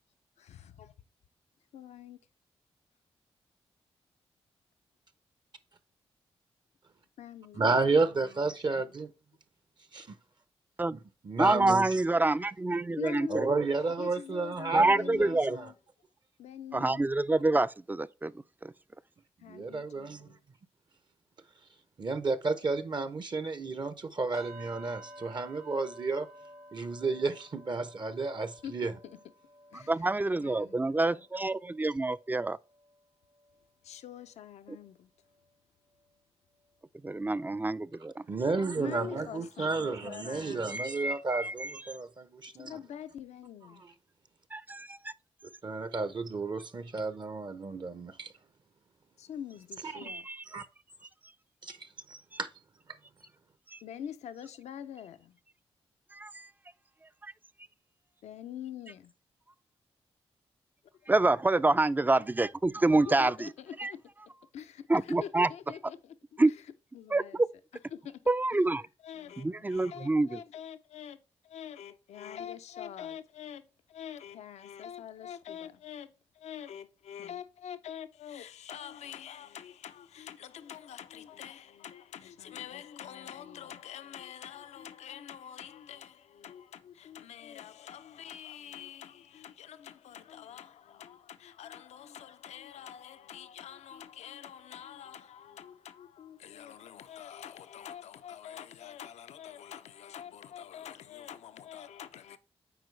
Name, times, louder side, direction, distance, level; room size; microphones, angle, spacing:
voice 1, 0.4-0.9 1.7-2.2 7.2-8.9 12.3-12.4 13.0-15.8 16.4-17.0 19.4-20.4 28.6-29.2 29.7-30.1 30.4-31.5 33.8-35.1 38.8-40.7 42.6-43.8 49.2-50.3 53.8-55.4 58.2-59.1 62.7-64.1 64.5-66.2 66.4-66.6 66.9-67.4 67.9-68.7 69.0-102.4, left 9 dB, 85° left, 0.5 m, -45 dB
voice 2, 7.5-9.1 9.9-10.2 10.9-11.0 11.2-12.0 13.3-15.7 19.5-20.3 22.0-26.3 26.7-28.9 38.3-42.7 45.6-48.3 49.8-49.9 50.5-50.6 51.6-52.5, right 3 dB, 45° right, 0.7 m, -32 dB
voice 3, 11.4-13.3 14.7-15.6 16.7-18.3 18.6-18.7 29.7-32.6 37.0-38.2 40.7-41.7 44.5-45.1 50.0-50.4 53.7-53.8 56.1-56.5 57.2-57.3 61.1-63.5 63.8-63.9 64.9-65.5 66.4-66.5 67.1-67.2 68.3-68.8 69.4-70.4, right 2 dB, 15° right, 0.3 m, -27 dB
sound 1, 24.3-34.3 34.6-34.9 35.3-35.5, right 1 dB, 80° right, 1.4 m, -53 dB
7.9 x 4.6 x 3.2 m
cardioid pair, 55°, 11 cm